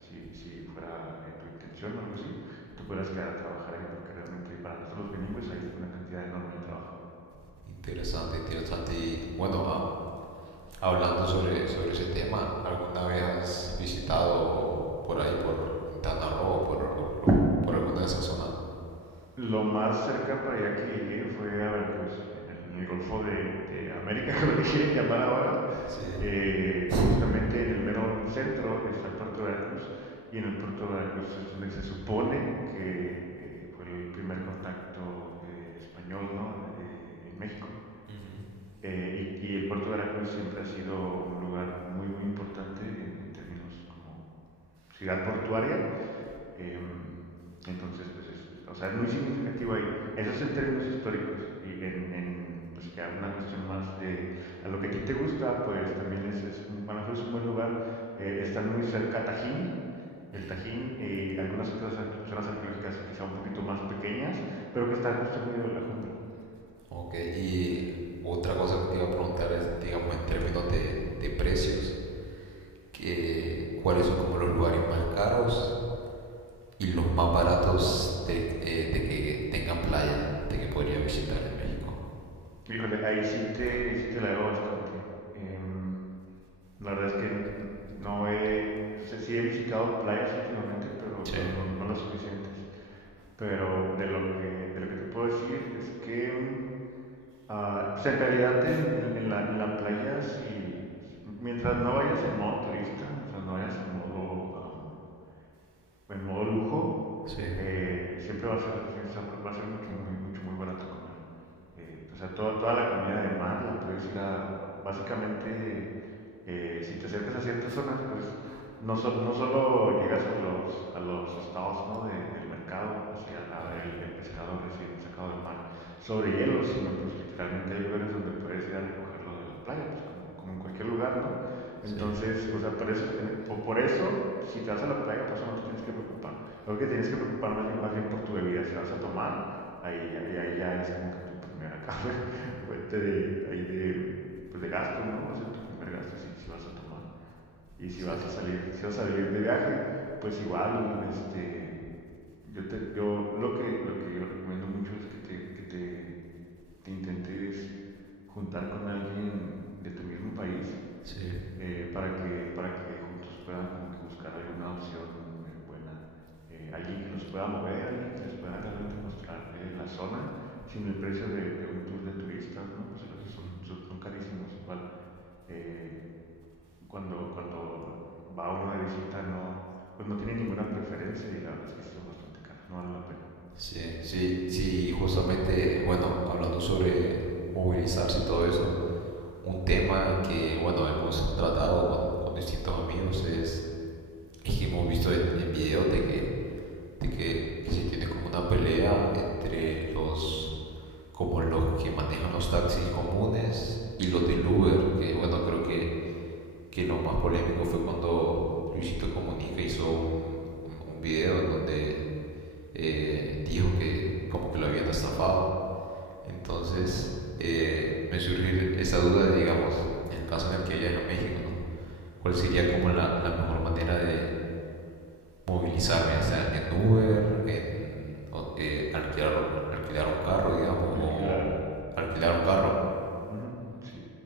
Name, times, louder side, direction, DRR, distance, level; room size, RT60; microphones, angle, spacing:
voice 1, 0.0-6.9 17.3-17.4 19.4-37.7 38.8-44.2 44.9-47.2 47.6-60.0 60.3-66.1 82.7-85.0 85.3-86.0 86.8-88.7 89.0-93.0 93.4-96.6 97.5-104.9 106.1-106.9 107.6-111.2 111.7-116.1 116.5-144.1 144.5-147.0 147.8-151.8 152.4-155.4 155.7-156.1 156.8-157.7 158.3-160.7 161.6-166.0 166.5-175.0 175.5-176.0 176.9-179.6 180.0-183.2 216.8-217.0 230.9-231.6 232.3-232.4 233.3-234.0, right 1 dB, 10° right, -2 dB, 0.5 m, -33 dB
voice 2, 7.7-9.8 10.8-17.3 17.7-18.5 25.8-26.3 26.9-27.2 38.1-38.4 60.3-60.6 66.9-67.8 68.2-70.9 71.2-71.9 72.3-72.5 72.9-75.7 76.8-82.0 83.6-83.8 91.2-91.5 98.7-98.8 107.2-107.6 117.7-117.8 118.5-118.6 123.6-123.9 131.8-132.2 147.9-148.2 161.0-161.4 168.6-169.1 173.2-173.5 183.6-187.3 187.5-193.6 194.4-196.3 197.1-200.5 200.8-206.3 206.7-208.5 208.7-212.1 212.7-215.5 215.9-217.1 217.4-224.3 225.5-231.4 232.0-232.7, right 3 dB, 70° right, 0 dB, 0.6 m, -28 dB
3.5 x 3.2 x 3.1 m, 2.5 s
cardioid pair, 80°, 42 cm